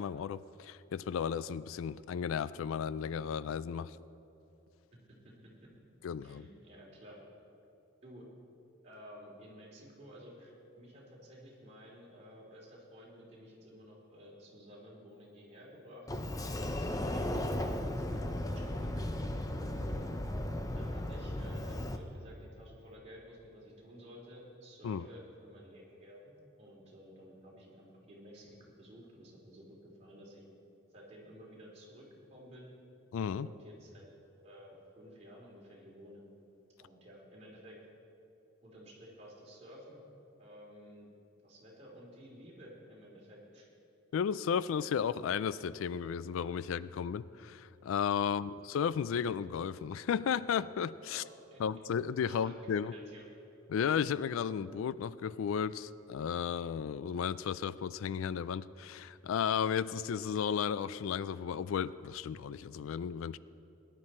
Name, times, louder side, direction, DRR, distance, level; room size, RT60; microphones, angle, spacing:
voice 1, 0.0-3.9 6.0-6.4 24.8-25.1 33.1-33.5 44.1-51.2 51.6-52.9 53.7-63.4, left 7 dB, 80° left, 18 dB, 0.3 m, -34 dB
voice 2, 6.2-7.2 8.0-8.3 8.8-20.1 20.7-30.4 30.9-32.7 33.3-34.0 34.4-36.2 36.8-37.8 38.6-40.0 40.4-41.1 41.4-43.7 48.3-48.5 51.1-51.2 51.5-51.6 52.3-53.2, equal, 30° right, -4 dB, 2.9 m, -53 dB
Sliding door, 16.1-22.0, left 1 dB, 15° left, 0.6 m, -35 dB
18.5 x 10.5 x 4.3 m, 2.9 s
head